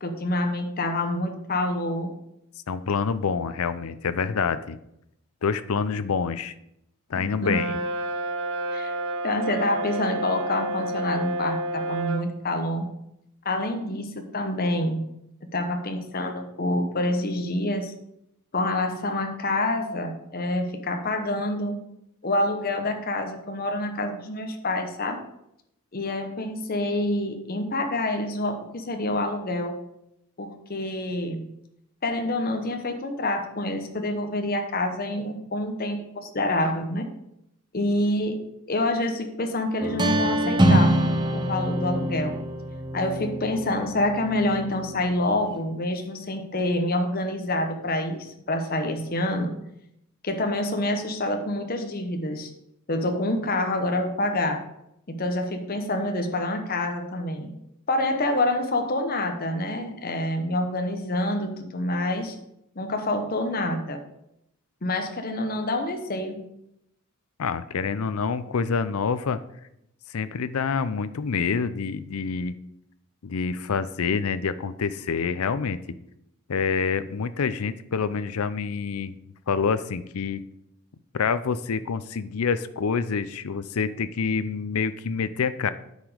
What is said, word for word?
que ultimamente tava muito calor. Isso é um plano bom, realmente, é verdade. Dois planos bons. Tá indo bem. Então, você estava pensando em colocar o ar-condicionado no quarto, estava muito calor. Além disso, também, eu estava pensando por, por esses dias, com relação à casa, é, ficar pagando o aluguel da casa, que eu moro na casa dos meus pais, sabe? E aí eu pensei em pagar eles o, o que seria o aluguel, porque, querendo ou não, eu tinha feito um trato com eles que eu devolveria a casa em com um tempo considerável, né? E eu às vezes fico pensando que eles não vão aceitar o valor do aluguel. Aí eu fico pensando, será que é melhor então sair logo, mesmo sem ter me organizado para isso, para sair esse ano? Porque também eu sou meio assustada com muitas dívidas. Eu tô com um carro agora para pagar. Então eu já fico pensando, meu Deus, pagar uma casa também. Porém, até agora não faltou nada, né? É, me organizando e tudo mais, nunca faltou nada. Mas querendo ou não, dá um receio. Ah, querendo ou não, coisa nova sempre dá muito medo de, de, de fazer, né? De acontecer, realmente. É, muita gente, pelo menos, já me falou assim que para você conseguir as coisas, você tem que meio que meter a cara.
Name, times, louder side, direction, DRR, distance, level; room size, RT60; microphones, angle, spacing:
voice 1, 0.0-2.1 7.4-7.7 8.7-8.9 9.2-12.9 13.4-15.0 15.5-17.9 18.5-21.8 22.2-25.2 25.9-29.8 30.4-31.4 32.0-37.1 37.7-40.9 41.3-42.4 42.9-49.5 50.2-52.5 52.9-54.6 55.1-57.5 57.9-62.3 62.8-64.0 64.8-66.4, left 1 dB, 40° left, 5 dB, 1.0 m, -27 dB
voice 2, 2.7-4.8 5.4-6.5 7.1-7.7 67.4-69.4 70.1-72.5 73.2-75.8 76.5-79.2 79.5-80.4 81.1-85.7, left 5 dB, 75° left, 14 dB, 0.5 m, -27 dB
Brass instrument, 7.4-12.3, right 1 dB, 60° right, 0.7 m, -30 dB
sound 1, 39.8-45.5, right 1 dB, 20° right, 0.6 m, -25 dB
9.2 x 5.0 x 5.0 m, 0.80 s
head